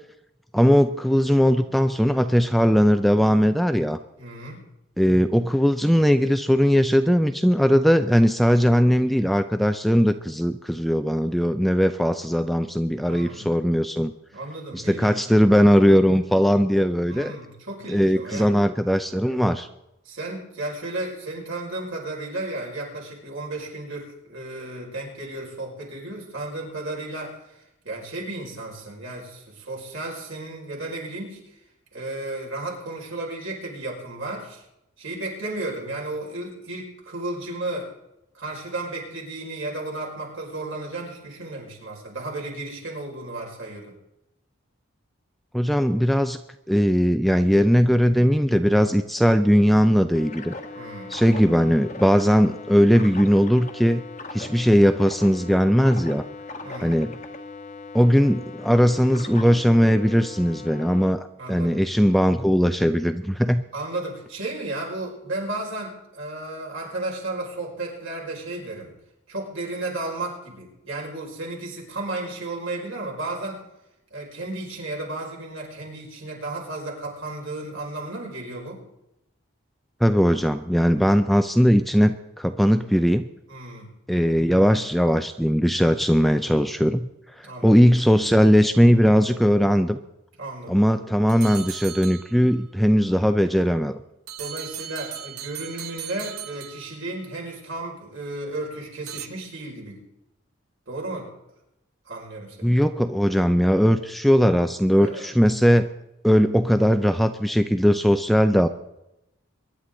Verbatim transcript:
Ama o kıvılcım olduktan sonra ateş harlanır, devam eder ya. Hı. Ee, o kıvılcımla ilgili sorun yaşadığım için arada hani sadece annem değil arkadaşlarım da kızı, kızıyor bana, diyor ne vefasız adamsın, bir arayıp Hı. sormuyorsun. Anladım. İşte İlginç. kaçları ben arıyorum falan diye böyle Hı. Çok ilginç e, o. kızan Yani arkadaşlarım var. sen, yani şöyle, seni tanıdığım kadarıyla, yani yaklaşık bir on beş gündür e, denk geliyoruz, sohbet ediyoruz. Tanıdığım kadarıyla yani şey bir insansın. Yani sosyalsin ya da ne bileyim, e, rahat konuşulabilecek de bir yapın var. Şeyi beklemiyordum. Yani o il- ilk kıvılcımı karşıdan beklediğini ya da onu atmakta zorlanacağını hiç düşünmemiştim aslında. Daha böyle girişken olduğunu varsayıyordum. Hocam birazcık e, yani yerine göre demeyeyim de biraz içsel dünyamla da ilgili. Hmm. Şey gibi hani bazen öyle bir gün olur ki hiçbir şey yapasınız gelmez ya. Hani Hmm. o gün arasanız ulaşamayabilirsiniz beni ama yani Anladım. eşim banka ulaşabilir. Anladım. Şey mi ya, bu ben bazen e, arkadaşlarla sohbetlerde şey derim. Çok derine dalmak gibi. Yani bu seninkisi tam aynı şey olmayabilir ama bazen e, kendi içine ya da bazı günler kendi içine daha fazla kapandığın anlamına mı geliyor bu? Tabii hocam. Yani ben aslında içine kapanık biriyim. Hmm, Ee, yavaş yavaş diyeyim dışa açılmaya çalışıyorum. O ilk anladım. sosyalleşmeyi birazcık öğrendim. Anladım. Ama tamamen dışa dönüklüğü henüz daha beceremedim. Dolayısıyla e, görünümünle e, kişiliğin henüz tam e, örtüş kesişmiş değil gibi. Doğru mu? Anlıyorum seni. Yok hocam ya, örtüşüyorlar aslında. Örtüşmese öyle o kadar rahat bir şekilde sosyal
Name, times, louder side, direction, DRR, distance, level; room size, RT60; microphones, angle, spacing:
voice 1, 0.5-4.0 5.0-14.1 14.7-17.4 17.9-19.7 45.5-46.4 46.7-50.5 51.1-54.0 54.3-56.2 56.8-57.1 57.9-63.6 80.0-83.3 84.1-87.1 87.4-90.0 90.7-94.0 102.6-105.9 106.2-108.7, equal, ahead, 8 dB, 0.4 m, -19 dB
voice 2, 4.2-4.6 13.0-13.5 14.3-15.2 17.1-18.5 20.0-31.4 31.9-34.6 35.0-37.9 38.3-43.9 50.7-51.2 56.6-56.9 61.4-61.8 63.7-68.9 69.3-73.6 74.1-78.8 83.5-83.9 87.4-87.7 90.4-90.8 94.4-100.0 100.9-101.3 102.1-102.7 104.9-105.3, right 2 dB, 65° right, -1 dB, 5.4 m, -34 dB
sound 1, 50.1-61.1, left 3 dB, 35° left, 1.2 m, -39 dB
sound 2, 91.3-92.6 94.3-97.2 99.1-99.3, right 10 dB, 85° right, 1.0 m, -37 dB
23.5 x 11.5 x 3.9 m, 0.87 s
head